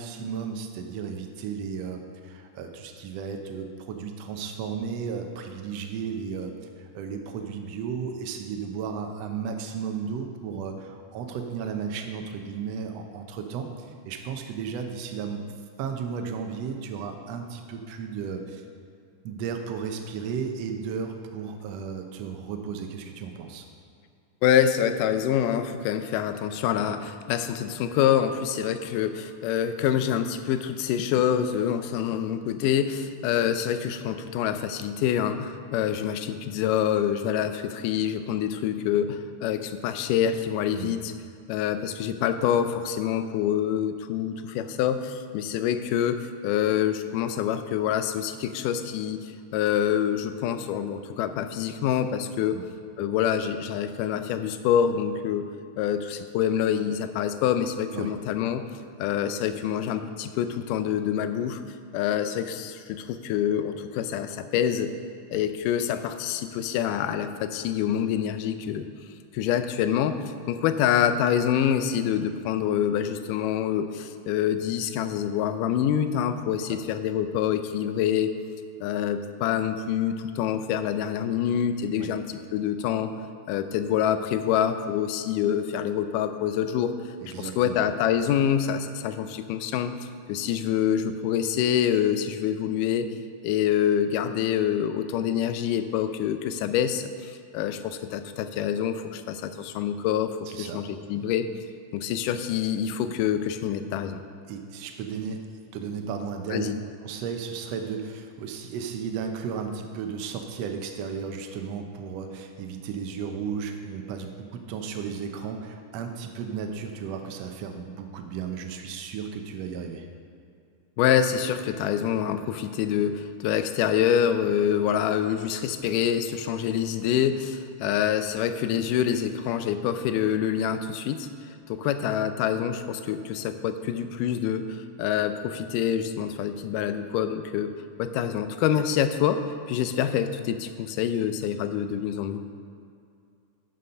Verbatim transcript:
maximum, c'est-à-dire éviter les, heu heu, tout ce qui va être, heu, produits transformés, heu, privilégier les, heu heu, les produits bio, essayer de boire un un maximum d'eau pour, heu, «entretenir la machine» entre guillemets en entre-temps et je pense que déjà d'ici la fin du mois de janvier, tu auras un petit peu plus de d'air pour respirer et d'heures pour, heu, te reposer. Qu'est-ce que tu en penses? Ouais, c'est vrai, tu as raison, hein, faut quand même faire attention à la la santé de son corps. En plus, c'est vrai que, heu, comme j'ai un petit peu toutes ces choses, heu, en ce moment de mon côté, heu, c'est vrai que je prends tout le temps la facilité, hein. Heu, je vais m'acheter une pizza, heu, je vais à la friterie, je vais prendre des trucs, heu heu, qui sont pas chers, qui vont aller vite, heu, parce que j'ai pas le temps forcément pour, heu, tout tout faire ça. Mais c'est vrai que, heu, je commence à voir que, voilà, c'est aussi quelque chose qui, heu, je pense, en en tout cas pas physiquement parce que, heu, voilà, j'ai j'arrive quand même à faire du sport donc heu heu, tous ces problèmes-là, ils apparaissent pas. Mais c'est vrai que Oui. mentalement, heu, c'est vrai que manger un petit peu tout le temps de de malbouffe, heu, c'est vrai que c je trouve qu'en tout cas ça ça pèse et que ça participe aussi à à la fatigue et au manque d'énergie que que j'ai actuellement. Donc ouais, tu as tu as raison, essayer de de prendre, heu, bah, justement, heu heu, dix quinze voire vingt minutes, hein, pour essayer de faire des repas équilibrés, heu, pour pas non plus tout le temps faire la dernière minute et dès que j'ai un Oui. petit peu de temps, heu, peut-être, voilà, prévoir pour aussi, heu, faire les repas pour les autres jours. Je pense que ouais, tu as Exactement. tu as raison, ça ça ça j'en suis conscient que si je veux je veux progresser, heu, si je veux évoluer et heu, garder, heu, autant d'énergie et pas que que ça baisse, heu, je pense que tu as tout à fait raison. Faut que je fasse attention à mon corps, faut C'est que je mange ça. équilibré. Donc c'est sûr qu'il il faut que que je m'y mette, tu as raison. Et si je peux donner te donner, pardon, un dernier Vas-y. conseil, ce serait de aussi essayer d'inclure un petit peu de sorties à l'extérieur justement pour, heu, éviter les yeux rouges. On passe beaucoup de temps sur les écrans. Un petit peu de nature, tu vas voir que ça va faire beaucoup de bien, mais je suis sûr que tu vas y arriver. Ouais, c'est sûr que tu as raison, hein, profiter de de l'extérieur, heu, voilà, heu, juste respirer, se changer les idées. Heu, c'est vrai que les yeux, les écrans, j'avais pas fait le le lien tout de suite. Donc ouais, tu as tu as raison, je pense que que ça pourrait être que du plus de, heu, profiter justement de faire des petites balades ou quoi. Donc heu, ouais, tu as raison. En tout cas, merci à toi, puis j'espère qu'avec tous tes petits conseils, heu, ça ira de de mieux en mieux.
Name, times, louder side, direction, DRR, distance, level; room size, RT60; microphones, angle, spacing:
voice 1, 0.0-15.4 15.8-18.6 19.2-23.7 40.7-40.9 52.5-52.6 57.9-58.1 65.3-65.4 76.7-76.8 82.0-82.1 87.2-87.8 100.5-100.8 104.5-105.4 105.7-106.7 107.0-120.1 127.8-127.9, right 6 dB, 70° right, 4 dB, 1.6 m, -34 dB
voice 2, 24.4-41.1 41.5-46.2 46.4-52.6 53.0-55.5 55.8-58.7 59.0-61.6 61.9-64.9 65.3-68.9 69.3-70.2 70.5-78.3 78.8-83.1 83.5-86.9 87.4-89.9 90.3-93.1 93.4-101.5 101.9-104.2 106.5-106.7 121.0-131.3 131.7-137.7 138.0-142.4, left 9 dB, 90° left, 10 dB, 2.2 m, -26 dB
9.5 x 6.7 x 5.6 m, 2.4 s
omnidirectional pair, 3.7 m